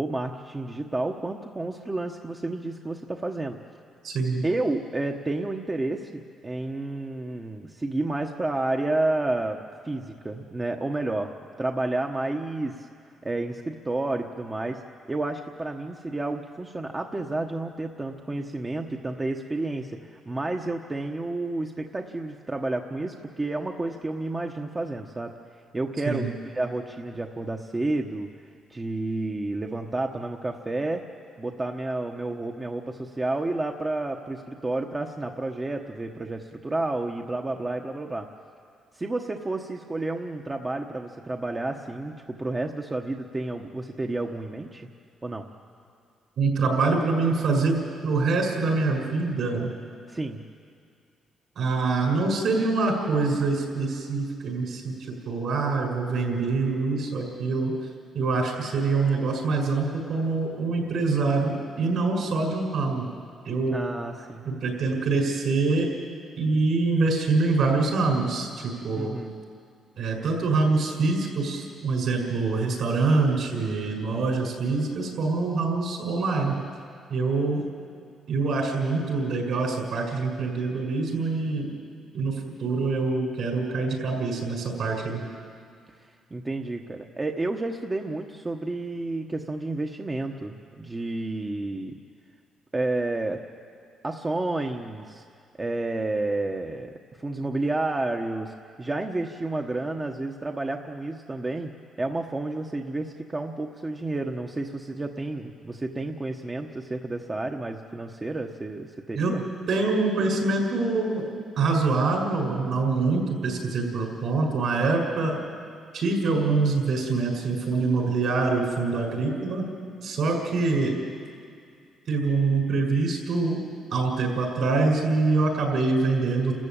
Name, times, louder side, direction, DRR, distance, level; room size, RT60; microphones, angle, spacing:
voice 1, 0.0-3.6 4.4-11.3 11.6-12.9 13.2-14.8 15.1-25.3 25.7-26.3 26.5-28.3 28.7-31.1 31.4-38.3 38.9-44.9 45.2-45.5 50.1-50.4 63.7-64.5 69.0-69.3 86.3-91.9 92.7-93.4 94.0-95.2 95.6-101.7 102.0-109.4, right 2 dB, 20° right, 2 dB, 1.2 m, -30 dB
voice 2, 4.0-4.5 26.1-26.3 46.4-49.7 51.6-57.7 58.1-63.1 63.4-63.8 64.4-65.9 66.4-69.1 70.0-76.6 77.1-77.6 78.3-81.7 82.1-82.3 82.6-85.2 109.1-109.3 109.7-111.2 111.6-115.4 115.9-119.6 120.0-120.9 122.1-123.6 123.9-126.5, right 3 dB, 65° right, 1 dB, 5.9 m, -25 dB
29.5 x 14.0 x 8.9 m, 2.3 s
cardioid pair, 90°, 0 cm